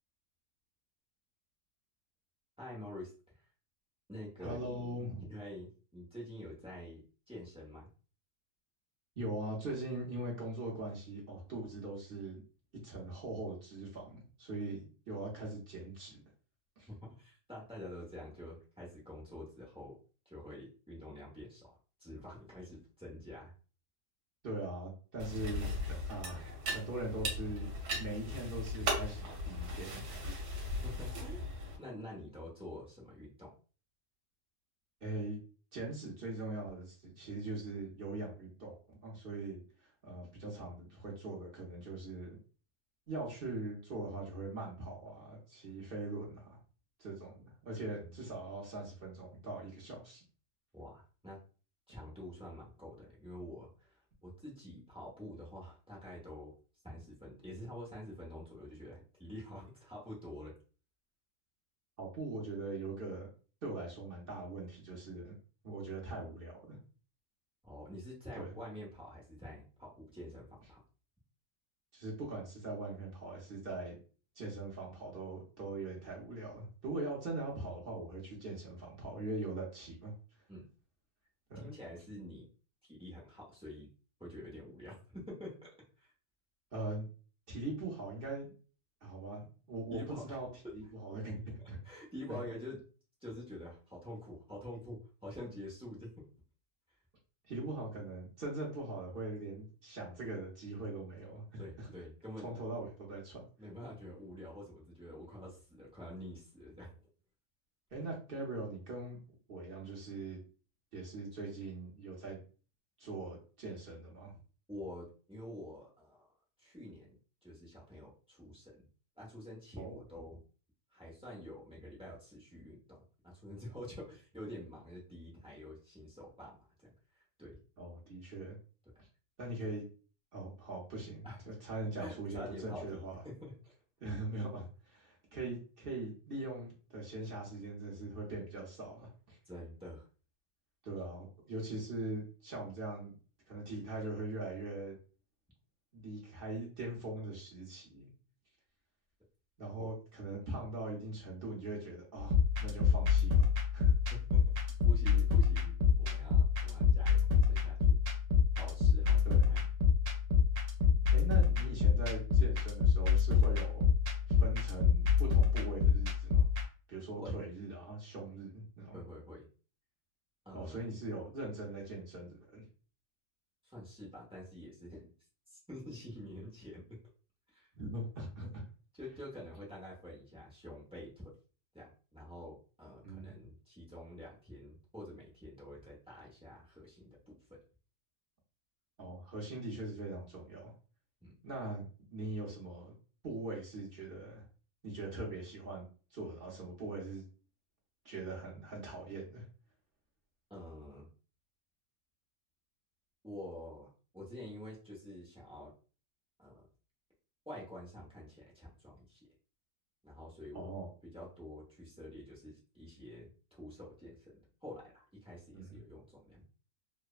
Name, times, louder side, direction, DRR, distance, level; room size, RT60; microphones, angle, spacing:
voice 1, 2.6-3.1 4.1-7.0 7.3-7.9 16.9-20.0 20.3-23.5 30.8-31.4 31.8-33.5 48.0-48.2 50.7-51.4 51.9-56.5 56.8-60.5 67.6-70.8 80.5-80.7 81.6-82.5 82.9-83.9 84.2-85.7 86.0-86.1 89.9-90.4 91.8-92.8 93.2-96.3 101.6-102.6 103.6-106.9 114.7-116.3 116.6-117.2 117.4-118.9 119.2-120.4 120.9-126.9 127.4-127.6 128.9-129.0 129.6-129.7 131.2-131.4 132.0-133.5 139.4-140.1 149.8-149.9 154.1-154.6 154.8-158.0 158.6-159.2 159.5-159.7 167.2-167.3 168.9-169.5 170.4-170.8 173.6-175.1 175.5-176.8 177.5-177.7 178.4-178.6 178.9-181.3 181.7-187.6 191.2-191.3 200.5-201.1 203.2-203.9 204.1-205.7 206.4-206.7 207.5-209.2 210.0-210.8 211.0-216.4, left 1 dB, 5° right, -5 dB, 0.4 m, -48 dB
voice 2, 4.4-5.2 9.2-12.4 12.8-16.2 16.8-16.9 24.4-27.7 28.0-30.0 35.0-35.4 35.7-42.4 43.1-46.6 47.0-50.2 62.0-63.3 63.6-65.4 65.6-66.8 68.3-68.5 71.9-73.9 74.4-80.1 81.5-81.6 86.7-87.1 87.5-88.5 89.0-91.8 92.3-92.4 97.5-101.9 102.4-103.5 107.9-109.2 109.5-110.4 110.9-112.4 113.0-114.3 119.8-120.0 127.8-128.6 129.4-129.9 130.3-133.2 134.0-139.4 140.8-143.2 143.5-145.0 145.9-148.1 149.6-153.9 159.2-159.5 161.1-163.8 164.3-166.5 166.9-169.0 170.5-172.6 177.7-178.6 183.0-183.4 189.0-190.7 191.4-191.9 192.1-193.0 193.2-194.4 194.8-195.8 196.1-197.2 198.0-199.4 210.5-210.9 215.5-215.8, right 2 dB, 45° right, -3 dB, 0.7 m, -41 dB
sound 1, 25.2-31.8, left 1 dB, 65° right, 1.4 m, -38 dB
sound 2, 152.2-166.6, left 6 dB, 85° right, 1.3 m, -27 dB
3.2 x 2.0 x 2.3 m, 0.37 s
omnidirectional pair, 1.9 m